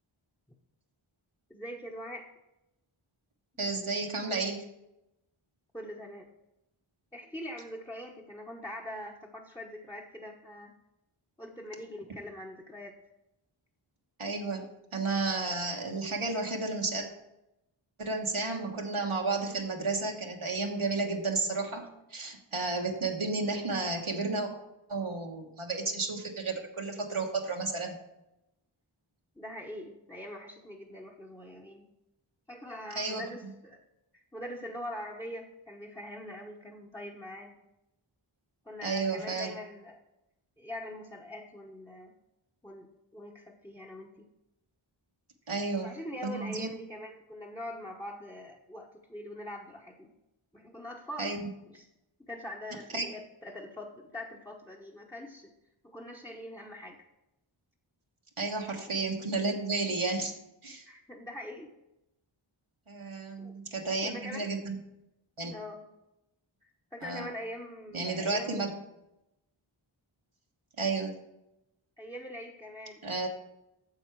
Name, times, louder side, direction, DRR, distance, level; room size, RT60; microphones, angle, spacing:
voice 1, 1.5-2.3 5.7-6.3 7.1-10.7 11.4-12.9 29.4-31.9 32.5-33.8 34.1-37.6 38.6-40.0 40.6-42.1 42.6-44.3 45.8-50.1 50.5-51.3 51.7-51.9 52.2-55.5 55.8-57.1 60.8-61.7 63.4-63.6 64.0-64.5 65.5-65.8 66.6-68.7 72.0-73.0, left 1 dB, 5° left, 0 dB, 1.0 m, -43 dB
voice 2, 3.6-4.6 14.2-14.7 14.9-17.1 18.0-24.5 24.9-28.0 32.9-33.2 38.8-39.5 45.5-45.9 46.2-46.7 51.2-51.5 52.9-53.1 58.4-60.3 60.6-60.8 62.9-64.8 65.4-65.5 67.0-67.3 67.9-68.7 70.8-71.1 73.0-73.3, right 3 dB, 75° right, 1 dB, 1.4 m, -32 dB
9.6 x 7.1 x 4.7 m, 0.90 s
wide cardioid pair, 40°, 49 cm